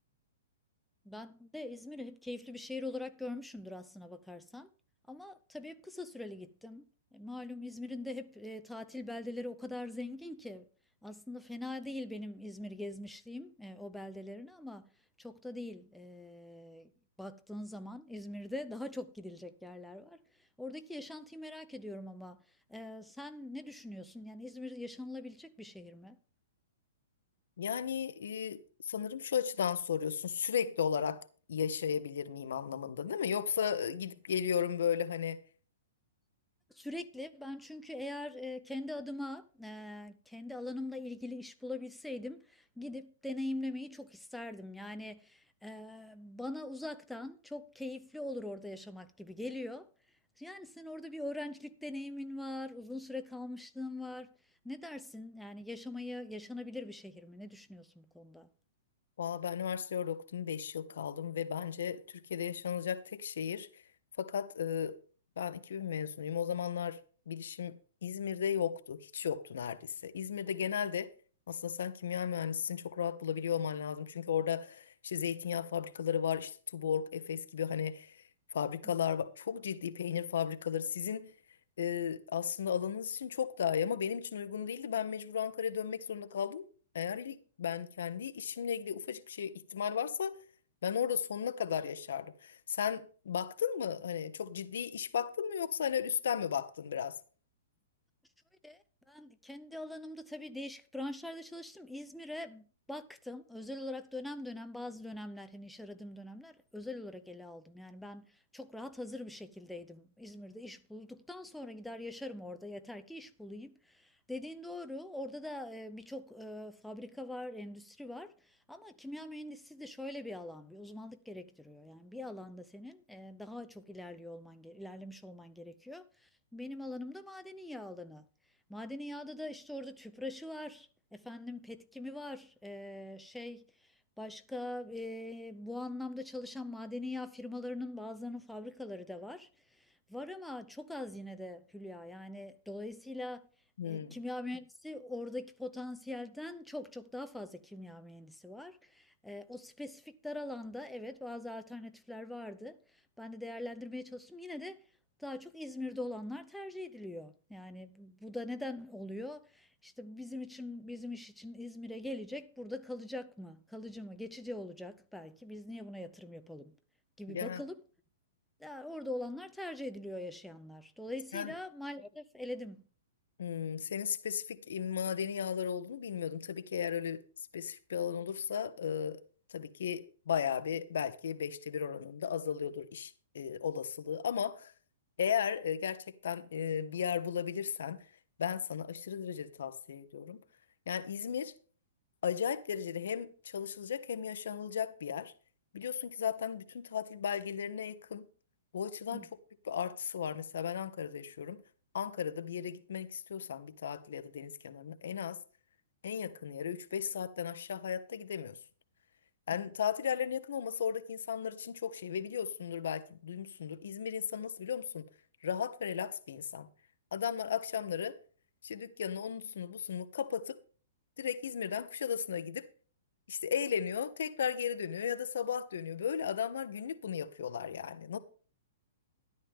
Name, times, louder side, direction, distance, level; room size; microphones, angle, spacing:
voice 1, 1.0-4.7 5.1-6.9 7.1-10.7 11.0-14.9 15.2-16.9 17.2-20.2 20.6-22.4 22.7-26.2 36.7-49.9 50.4-54.3 54.6-58.5 98.6-128.3 128.7-133.9 134.2-143.5 143.8-154.8 155.2-166.7 167.2-167.7 168.6-172.8 199.1-199.3, left 1 dB, 5° left, 0.8 m, -43 dB
voice 2, 27.6-31.2 31.5-35.4 59.2-63.7 64.2-65.0 65.4-67.0 67.3-71.1 71.5-78.2 78.5-81.3 81.8-86.6 86.9-90.4 90.8-97.2 143.8-144.2 167.3-167.6 171.3-171.5 173.4-177.2 177.5-179.2 179.5-184.7 185.2-188.0 188.4-190.4 190.9-191.5 192.2-195.3 195.7-198.3 198.7-199.3 199.6-201.6 201.9-205.4 206.0-208.6 209.5-215.0 215.4-216.7 217.1-218.2 218.6-220.6 221.2-222.7 223.3-228.2, left 8 dB, 70° left, 1.1 m, -35 dB
13.0 x 11.0 x 3.7 m
hypercardioid pair, 115°, 0 cm